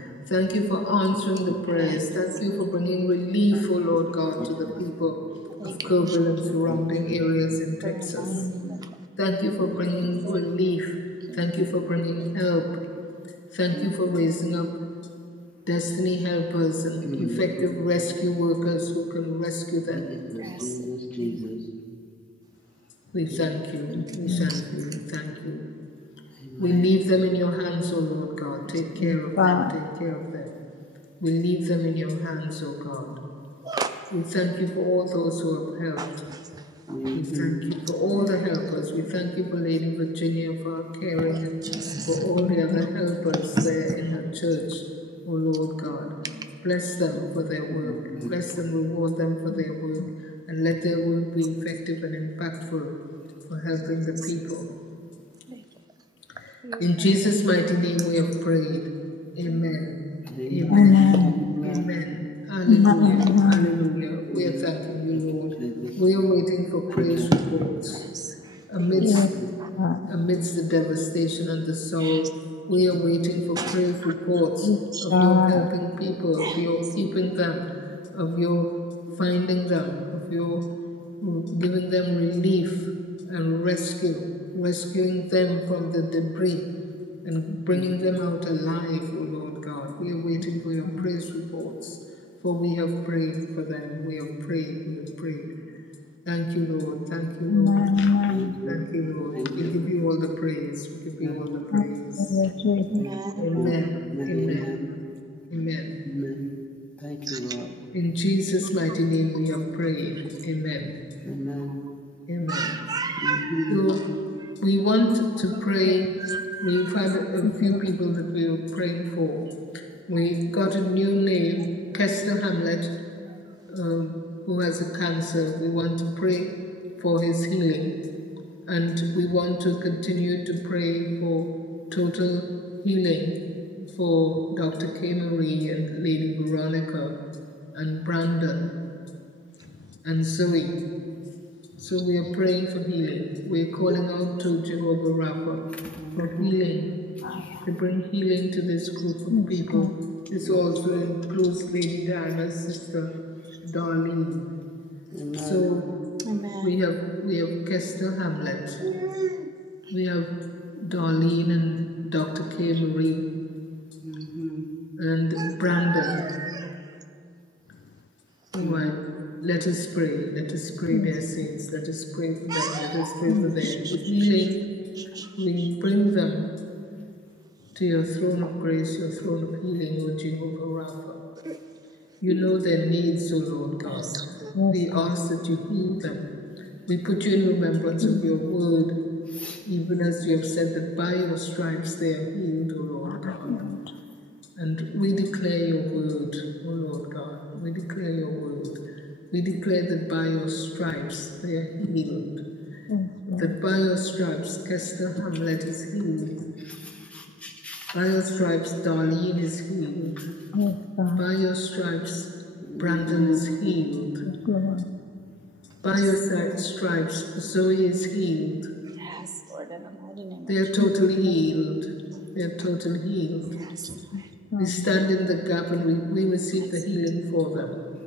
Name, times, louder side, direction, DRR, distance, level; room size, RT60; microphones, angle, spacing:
voice 1, 0.3-5.2 5.9-8.6 9.2-10.9 11.3-12.7 13.5-14.7 15.7-20.0 23.1-25.6 26.6-30.5 31.2-33.2 34.1-36.0 37.1-37.6 37.9-41.5 42.1-44.8 45.2-46.1 46.6-47.9 48.2-50.0 50.5-52.9 53.5-54.6 56.8-58.8 59.4-60.0 60.5-60.9 61.6-65.5 66.0-67.2 67.8-67.9 68.7-69.2 70.1-72.3 72.7-74.7 75.0-77.6 78.1-78.7 79.1-80.6 81.2-82.8 83.3-84.2 84.5-86.6 87.2-92.0 92.4-95.4 96.3-97.9 98.7-100.8 101.0-102.1 103.4-103.9 104.3-104.8 105.5-105.9 107.9-111.0 112.3-112.7 113.7-114.0 114.6-116.1 116.6-119.4 119.7-121.7 121.9-122.9 123.7-124.2 124.5-126.5 127.0-127.9 128.7-131.5 131.9-132.4 132.8-133.4 134.0-137.1 137.7-138.7 140.0-140.8 141.8-145.6 146.2-147.0 147.7-149.9 150.3-153.1 153.6-154.6 155.5-155.8 156.6-158.8 159.9-160.3 160.8-163.2 165.0-166.2 168.5-169.0 169.4-174.6 175.4-176.4 177.8-181.2 182.2-184.1 184.7-186.3 186.9-188.9 189.6-193.5 194.6-198.7 199.3-202.3 203.4-206.3 207.9-210.3 211.2-212.2 212.8-214.1 215.8-218.6 220.5-221.8 222.3-223.5 224.6-227.8, left 1 dB, 85° left, 4 dB, 1.5 m, -25 dB
voice 2, 4.4-4.7 6.6-6.8 7.1-7.2 9.6-9.7 17.0-17.7 19.9-21.6 23.3-23.4 23.9-24.5 26.3-26.9 36.9-37.6 47.8-48.3 60.2-61.9 63.1-63.2 64.3-64.6 65.1-65.2 65.6-66.0 66.9-67.3 68.9-69.1 69.4-69.5 72.9-73.0 87.7-87.9 98.3-98.8 99.3-99.8 101.2-101.8 103.0-103.1 103.5-103.7 104.1-104.8 106.0-106.5 107.0-107.7 111.2-111.8 113.2-113.9 140.2-140.3 145.7-146.6 150.4-150.8 155.1-155.7 164.0-164.7 168.6-168.8 173.3-173.5 189.3-189.6 193.4-193.6 206.7-208.2 209.4-209.5 210.2-210.3 212.6-213.4, equal, 10° left, 1 dB, 1.2 m, -32 dB
voice 3, 5.6-6.2 6.6-7.0 7.8-9.0 9.7-10.5 11.3-11.5 13.7-13.9 14.1-14.2 20.4-20.7 21.2-21.4 24.1-24.2 24.5-25.3 28.6-28.8 33.6-34.0 36.0-37.2 38.1-38.3 41.1-42.3 42.8-43.7 44.0-44.1 46.2-46.5 54.2-54.3 55.5-55.6 56.6-57.2 58.0-58.1 61.0-61.2 62.9-63.3 67.0-67.1 67.3-69.3 69.6-69.7 72.0-72.2 73.6-74.1 74.9-75.2 76.4-76.6 102.9-103.9 107.3-107.6 109.5-109.6 110.1-110.2 112.5-113.7 114.4-114.5 115.5-115.6 116.2-117.2 120.1-120.3 123.3-123.9 141.9-142.0 143.8-144.1 153.5-153.6 156.2-156.8 158.8-159.5 159.8-159.9 162.7-162.8 165.3-167.0 168.5-168.6 172.5-173.2 173.6-174.5 174.9-175.7 178.4-178.5 179.2-179.3 181.4-181.6 183.8-184.5 215.8-216.0 216.5-217.1 218.8-220.5 222.1-222.2 222.6-222.7 223.4-224.3 226.9-227.0, right 3 dB, 20° right, 10 dB, 0.5 m, -34 dB
voice 4, 23.9-24.6 26.7-27.0 29.0-29.7 42.3-42.8 49.6-49.7 50.0-50.1 60.7-61.3 62.7-63.7 69.0-69.3 69.8-70.1 74.6-74.8 75.1-75.7 91.0-91.1 97.5-98.5 101.7-101.9 102.2-103.0 115.9-116.0 117.4-117.8 147.2-147.7 149.3-149.9 170.9-171.1 173.3-173.5 184.5-185.1 188.0-188.3 193.0-193.8 202.9-203.6 210.5-211.3 214.3-214.9 220.8-220.9 224.1-224.2 224.5-224.9, left 5 dB, 65° left, 9 dB, 0.4 m, -22 dB
14.5 x 12.5 x 5.0 m, 2.3 s
head